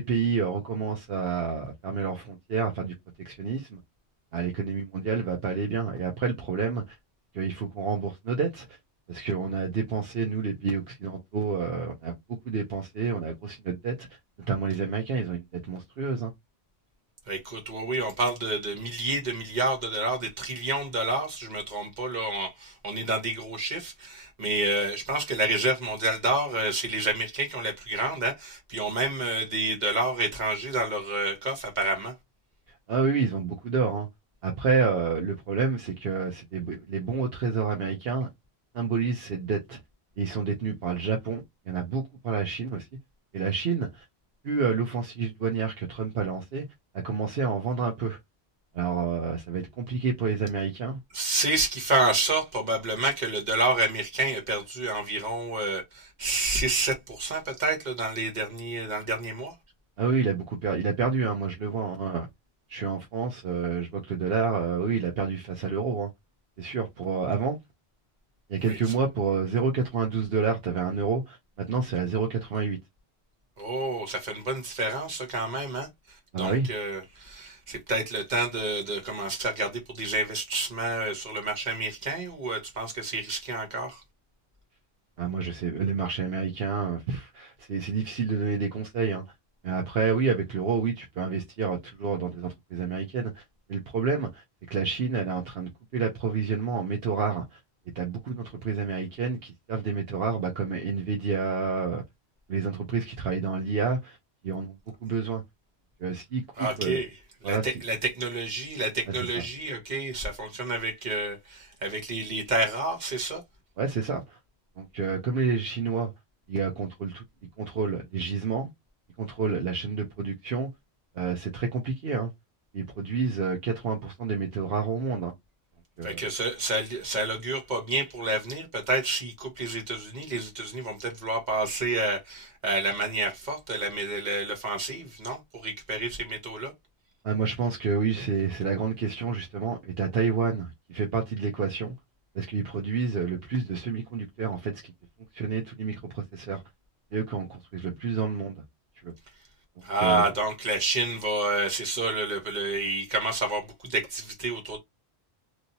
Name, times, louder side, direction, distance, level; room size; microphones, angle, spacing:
voice 1, 0.0-2.9 3.2-3.8 4.3-6.8 7.3-8.7 9.1-12.2 12.4-14.1 14.4-16.3 32.9-34.1 34.4-38.3 38.7-39.8 40.2-42.8 43.3-44.0 44.4-46.7 46.9-48.2 48.7-51.0 60.0-62.3 62.7-66.1 66.6-67.6 68.5-72.8 76.3-76.7 85.2-89.2 89.6-93.4 93.7-94.4 94.7-97.4 98.0-102.0 102.5-104.2 104.4-104.8 105.0-105.4 106.0-107.0 107.4-107.7 109.1-109.4 113.8-114.4 114.8-116.1 116.5-117.2 117.6-118.7 119.2-120.7 121.2-122.3 122.7-125.3 126.0-126.2 137.2-141.9 142.3-144.8 145.3-146.6 147.1-148.6 149.0-149.1 149.8-150.2, right 5 dB, 70° right, 0.9 m, -29 dB
voice 2, 17.3-32.1 51.1-59.5 68.6-69.0 73.6-75.9 76.4-84.0 106.6-107.1 107.4-113.4 126.0-136.7 149.8-154.8, right 2 dB, 45° right, 1.3 m, -29 dB
3.2 x 2.6 x 2.7 m
omnidirectional pair, 1.1 m